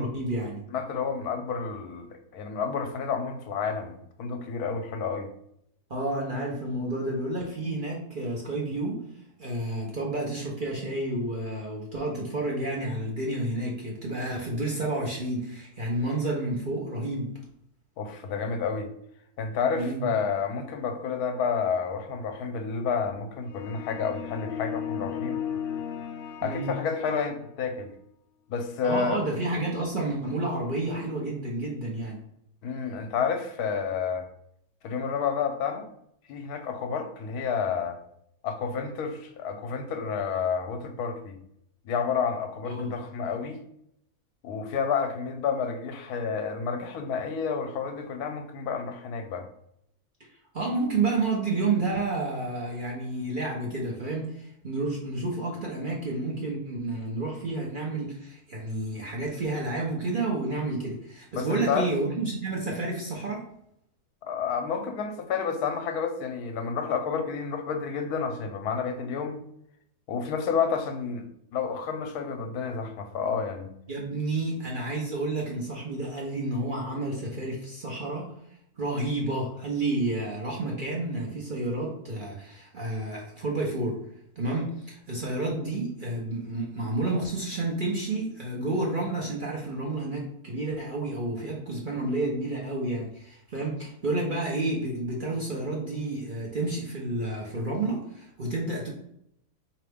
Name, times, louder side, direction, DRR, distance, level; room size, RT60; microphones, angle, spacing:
voice 1, 0.0-0.6 5.9-9.0 9.4-17.3 19.7-20.1 26.4-26.7 28.8-32.2 42.6-42.9 50.5-63.4 73.9-78.3 78.8-84.0 84.4-98.9, right 2 dB, 45° right, -2 dB, 0.7 m, -30 dB
voice 2, 0.7-5.3 18.0-18.9 19.4-25.4 26.4-27.9 28.5-29.2 32.6-34.3 34.8-35.9 36.3-38.0 38.4-41.4 41.8-43.6 44.4-49.5 61.3-61.9 64.3-69.4 70.1-71.3 71.5-73.7, left 6 dB, 80° left, 6 dB, 1.1 m, -30 dB
sound 1, 23.5-27.4, left 8 dB, 65° left, 0.8 m, -35 dB
4.3 x 2.9 x 3.3 m, 0.75 s
omnidirectional pair, 1.6 m